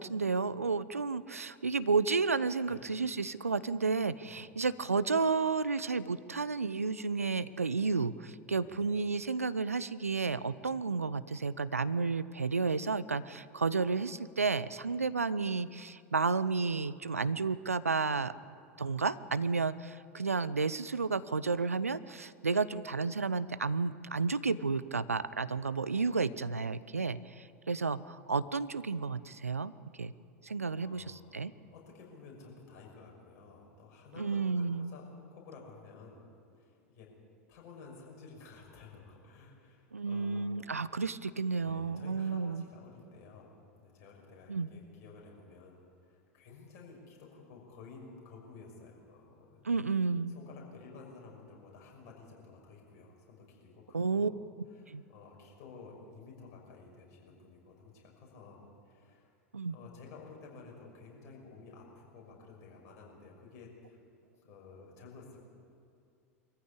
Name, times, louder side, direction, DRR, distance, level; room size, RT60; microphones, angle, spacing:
voice 1, 0.0-18.3 18.8-29.7 30.0-30.1 30.4-31.5 34.2-34.9 39.9-42.6 44.5-44.7 49.6-50.4 53.9-54.3 54.9-55.0 59.5-59.8, right 4 dB, 85° right, 16 dB, 0.5 m, -32 dB
voice 2, 30.8-36.2 36.6-37.1 37.5-40.8 41.6-49.6 50.3-54.3 54.7-58.6 58.8-59.3 59.7-64.0 64.4-65.4, left 4 dB, 45° left, -1 dB, 6.1 m, -53 dB
22.5 x 14.5 x 8.6 m, 2.4 s
figure-of-eight pair, 80°, 8 cm